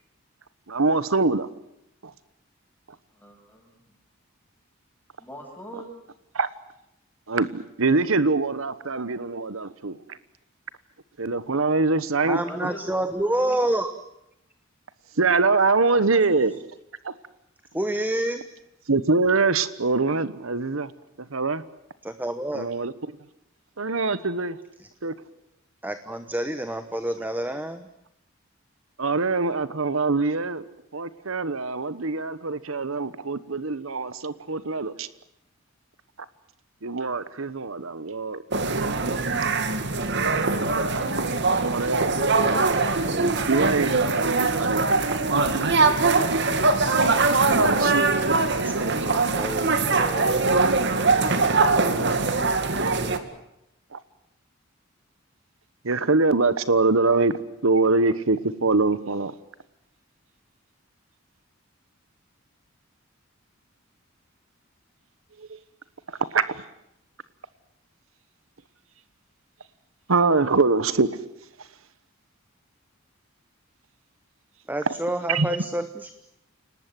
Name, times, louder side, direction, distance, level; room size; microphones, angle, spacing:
voice 1, 0.7-1.5 2.0-2.1 6.3-6.5 7.3-10.0 11.2-12.7 15.2-16.5 17.0-17.1 18.9-20.9 21.3-21.6 22.5-22.9 23.8-24.6 25.0-25.1 29.0-30.6 30.9-35.1 36.8-38.4 38.7-39.1 41.5-42.1 43.0-44.8 47.2-49.3 51.9-52.3 53.9-54.0 55.8-57.4 57.6-59.3 65.4-65.5 66.3-66.6 70.1-71.2 75.3-75.5, right 3 dB, 80° right, 1.2 m, -24 dB
voice 2, 3.1-3.8 5.2-5.9 12.4-13.6 16.0-16.5, equal, 10° left, 7.4 m, -42 dB
voice 3, 12.2-13.9 17.7-18.4 22.0-22.7 24.8-24.9 25.8-27.9 48.6-50.6 74.7-76.1, right 1 dB, 10° right, 1.1 m, -28 dB
sound 1, 38.5-53.2, right 3 dB, 60° right, 2.2 m, -22 dB
29.5 x 19.0 x 7.7 m
head